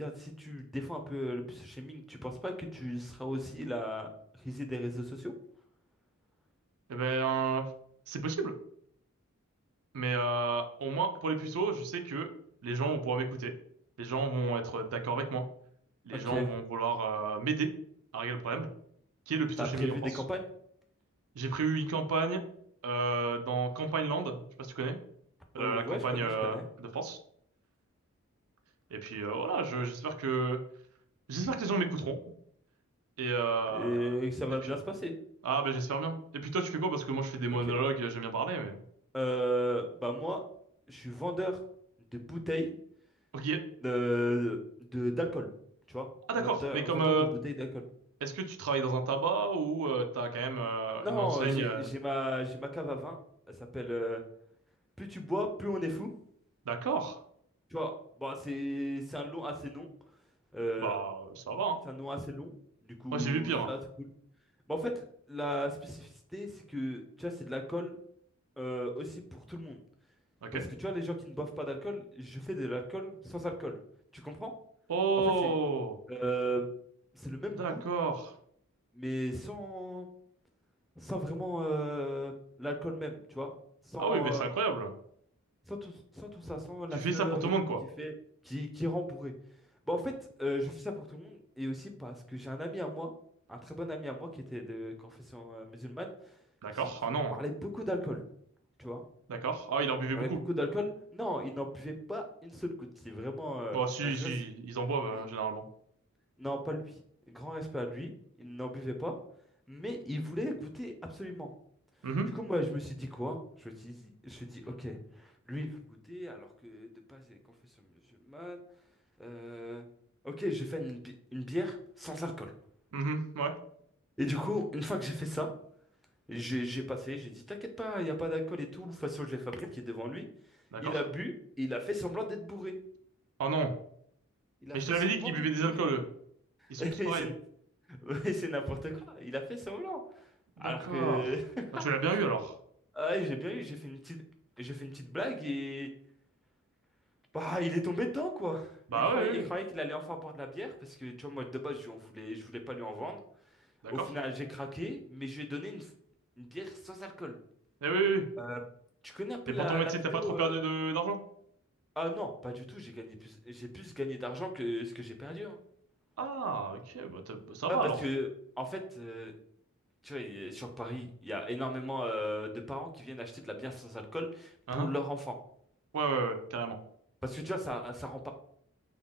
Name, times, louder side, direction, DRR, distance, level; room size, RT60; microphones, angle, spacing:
voice 1, 0.0-4.1 4.3-5.3 16.1-16.5 19.6-20.5 25.6-26.6 33.7-35.1 37.6-37.8 39.1-40.4 40.9-41.6 42.1-42.7 43.8-44.6 44.9-45.5 45.9-46.1 46.4-47.1 47.4-47.8 51.0-53.2 53.5-54.2 55.0-56.1 57.7-57.9 58.2-59.9 60.5-61.0 61.8-62.5 62.8-64.1 64.7-67.9 68.6-69.8 70.5-73.7 74.1-74.5 75.2-75.5 76.1-76.6 77.1-77.8 78.9-80.1 81.0-82.3 82.6-83.5 83.8-84.4 85.7-87.5 88.0-88.1 88.4-89.3 89.9-90.1 90.4-93.1 93.5-96.1 96.7-96.8 97.3-98.2 98.8-99.0 100.1-100.3 100.6-104.3 106.4-106.9 107.3-108.1 108.4-109.1 109.7-111.5 112.3-115.8 116.1-117.4 118.2-118.6 119.2-119.8 120.2-122.5 124.2-125.5 126.3-130.3 130.8-131.3 131.6-132.8 134.6-134.8 135.1-135.8 136.8-137.3 137.9-140.0 140.6-141.8 142.9-144.2 144.6-145.9 147.3-153.2 153.9-155.9 156.4-157.4 158.4-158.6 159.0-160.6 162.0-165.6 167.7-168.3 168.6-169.3 170.0-175.4 177.2-178.3, equal, ahead, 3 dB, 0.3 m, -36 dB
voice 2, 6.9-7.7 8.1-8.5 9.9-12.3 12.6-13.5 14.0-15.4 16.1-17.7 18.1-18.7 19.3-20.2 21.4-22.4 22.8-25.0 25.5-27.2 28.9-30.6 31.3-32.2 33.2-34.1 34.6-34.7 35.4-38.8 43.3-43.6 46.3-47.3 48.2-51.9 56.7-57.2 60.8-61.8 63.1-63.7 70.4-70.6 74.9-76.0 77.6-78.3 84.0-84.9 86.9-87.8 96.6-97.3 99.3-100.4 103.7-105.6 112.0-112.3 122.9-123.5 130.7-131.0 133.4-133.7 134.7-136.0 136.7-137.3 140.6-141.2 141.8-142.5 148.9-149.4 153.8-154.1 157.8-158.2 159.5-161.2 166.2-168.0 174.7-174.9 175.9-176.8, right 4 dB, 75° right, 7 dB, 0.4 m, -32 dB
3.6 x 2.2 x 3.6 m, 0.66 s
head